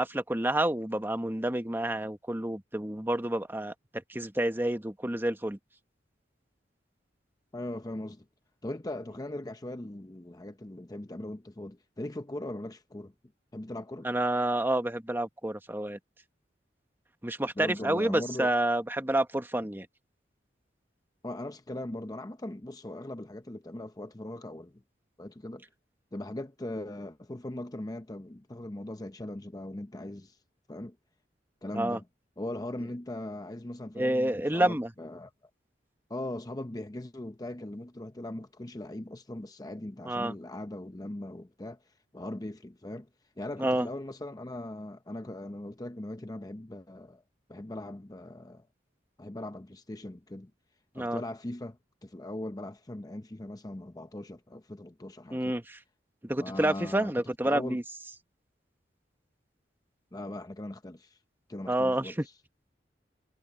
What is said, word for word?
الحفلة كلها وببقى مندمج معاها وكله بت- وبرضه ببقى التركيز بتاعي زايد وكله زي الفل. ايوه فاهم قصدك. طب انت، طب خلينا نرجع شويه للحاجات اللي بتحب تعملها وانت فاضي. انت ليك في الكوره ولا مالكش في الكوره؟ تحب تلعب كوره؟ انا اه بحب العب كورة في اوقات، مش بجد محترف والله قوي انا بس برضو. آه بحب العب فور فن يعني. هو انا نفس الكلام برضو. انا عامه بص، هو اغلب الحاجات اللي بتعملها في وقت فراغك او وقت كده تبقى حاجات فور فن اكتر ما انت بتاخد الموضوع زي تشالنج بقى، وان انت عايز فاهم الكلام اه ده. هو الحوار ان انت عايز مثلا فاهم إيه صحابك، اللمة. اه صحابك بيحجزوا وبتاع يكلموك تروح تلعب، ممكن تكونش لعيب اصلا بس عادي انت عشان اه القعده واللمه وبتاع الحوار بيفرق فاهم. يعني انا كنت في اه الاول مثلا، انا انا ك- انا قلت لك من هوايتي ان انا بحب بحب العب بحب العب على البلاي ستيشن كده. فكنت اه بلعب فيفا، كنت في الاول بلعب فيفا من ايام فيفا مثلا اربعتاشر او فيفا تلتاشر حاجه كده. امم انت كنت بتلعب فيفا؟ انا فكنت في كنت بلعب الاول، بيس. لا بقى احنا كده نختلف، كده نختلف اه خالص.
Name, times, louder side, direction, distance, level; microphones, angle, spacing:
voice 1, 0.0-3.7 4.1-5.6 14.0-16.0 17.2-19.9 31.7-32.0 33.9-34.9 40.0-40.3 43.6-43.9 50.9-51.2 55.3-55.8 56.2-57.8 61.7-62.3, right 1 dB, 10° right, 1.2 m, -29 dB
voice 2, 7.5-8.2 8.6-13.1 13.5-14.1 17.6-18.5 21.2-24.8 25.2-25.6 26.1-30.4 30.7-31.0 31.6-32.0 32.4-35.3 36.1-41.8 42.1-43.1 43.4-47.2 47.5-48.7 49.2-50.5 50.9-55.6 56.4-57.1 57.4-57.8 60.1-61.2 61.5-62.3, left 1 dB, 20° left, 0.7 m, -39 dB
head